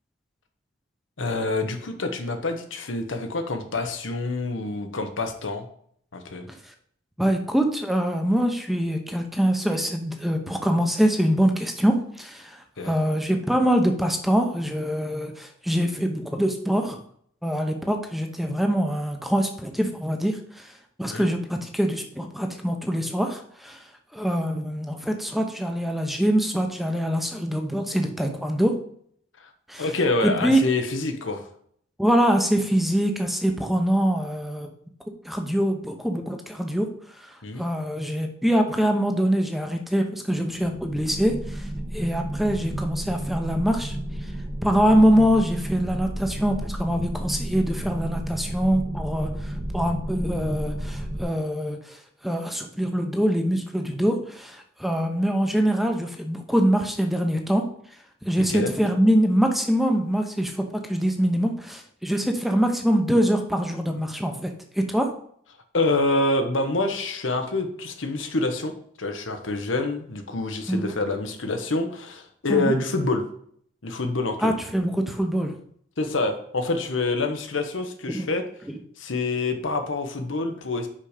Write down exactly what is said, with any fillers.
Euh, du coup, toi, tu m'as pas dit, tu fais, t'avais quoi comme passion ou comme passe-temps, un peu. Bah écoute, euh, moi je suis quelqu'un, c'est- c'est- euh, pour commencer, c'est une bonne question. Ok. Euh, j'ai pas mal de passe-temps. Je, j'ai fait beaucoup de sport. Euh, à l'époque, j'étais vraiment un grand sportif, on va dire, parce que je Mhm. pratiquais du sport pratiquement tous les soirs. Euh, En fait, soit j'allais à la gym, soit j'allais à la salle de boxe et de taekwondo. Ok, ouais, Et assez puis, physique, quoi. voilà, assez physique, assez prenant, euh, beaucoup de cardio, beaucoup, beaucoup de cardio. Mhm. Euh, j'ai, puis après, à un moment donné, j'ai arrêté parce que je me suis un peu blessé. Et après, j'ai commencé à faire de la marche. Pendant un moment, j'ai fait de la natation parce qu'on m'avait conseillé de faire de la natation pour, euh, pour un peu euh, euh, euh, assouplir le dos, les muscles du dos. Euh, mais en général, je fais beaucoup de marche ces derniers temps. Ok. J'essaie de faire min- maximum, max, il ne faut pas que je dise minimum, j'essaie de faire maximum deux heures par jour de marche en fait. Et toi? Euh, bah moi, je fais un peu tout ce qui est musculation. Tu vois, je suis un peu jeune, du coup, j'essaie de faire de Mhm. la musculation et euh, du Mhm. football. Du football en Ah, club. tu fais beaucoup de football. C'est ça. En fait, je fais la musculation, ce que je fais, c'est par rapport au football pour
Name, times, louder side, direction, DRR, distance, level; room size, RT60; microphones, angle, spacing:
voice 1, 1.2-5.6 6.1-6.5 12.8-12.9 21.1-21.3 29.4-29.5 29.8-31.4 37.4-37.6 58.4-58.7 65.7-68.7 69.0-73.3 73.8-74.5 76.0-78.4 79.0-80.9, left 2 dB, 85° left, 6 dB, 1.1 m, -26 dB
voice 2, 7.2-17.0 17.4-20.7 21.0-23.8 24.1-28.7 29.7-29.8 30.2-30.6 32.0-34.7 35.2-36.9 37.6-41.7 41.9-43.9 44.6-52.0 52.2-57.6 58.2-60.5 60.9-64.5 64.8-65.1 70.7-70.9 72.5-72.7 74.4-75.5 78.1-78.3, equal, ahead, 4 dB, 0.7 m, -24 dB
sound 1, 40.5-51.2, right 1 dB, 35° right, 0.8 m, -32 dB
5.7 x 5.1 x 4.9 m, 0.63 s
head